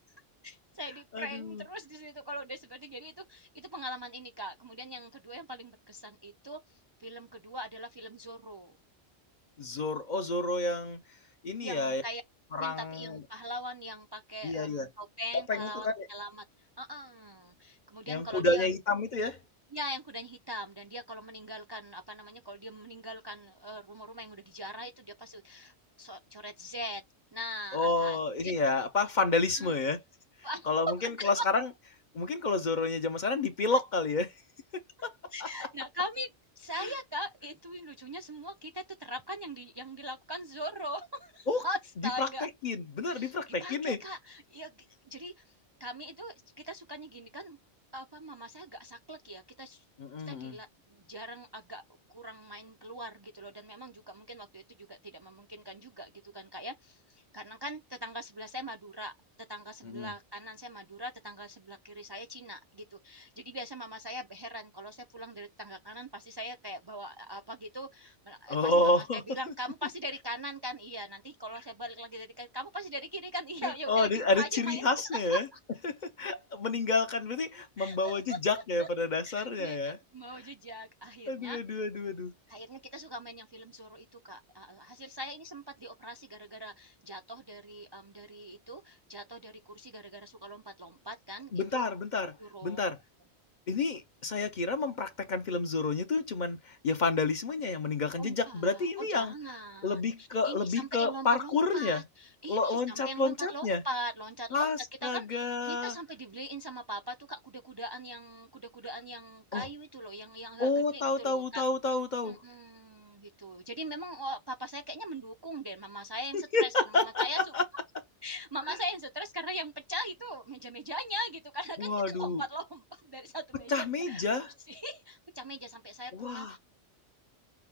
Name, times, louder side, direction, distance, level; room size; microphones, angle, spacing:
voice 1, 0.4-6.6 7.0-8.7 11.6-12.2 12.6-16.4 16.8-18.7 19.7-27.0 27.3-28.5 29.5-29.7 30.4-31.4 35.3-36.3 36.6-42.5 43.0-44.7 45.1-45.3 45.8-46.3 46.6-47.6 47.9-49.8 50.3-51.8 52.1-59.1 59.5-74.9 75.3-75.4 77.8-78.9 79.2-81.6 82.5-91.8 92.4-92.9 98.2-104.7 105.0-111.6 112.2-117.4 118.2-124.2 124.7-126.6, equal, 40° right, 0.3 m, -41 dB
voice 2, 1.1-1.6 9.6-11.0 11.4-12.0 12.5-13.2 14.4-14.9 15.5-16.1 18.1-19.4 27.7-30.0 30.7-31.7 32.1-34.3 34.7-35.1 36.8-36.9 41.5-41.6 42.2-44.0 50.0-50.6 59.8-60.1 68.5-69.2 73.6-75.5 75.8-80.0 81.3-82.3 91.5-92.3 92.6-93.0 93.7-99.3 99.8-102.0 102.5-103.8 104.5-106.0 109.5-109.7 110.6-112.4 116.5-117.2 117.5-117.6 121.8-122.4 123.7-124.5 126.1-126.6, left 3 dB, 50° left, 0.7 m, -30 dB
5.7 x 2.1 x 3.4 m
omnidirectional pair, 1.2 m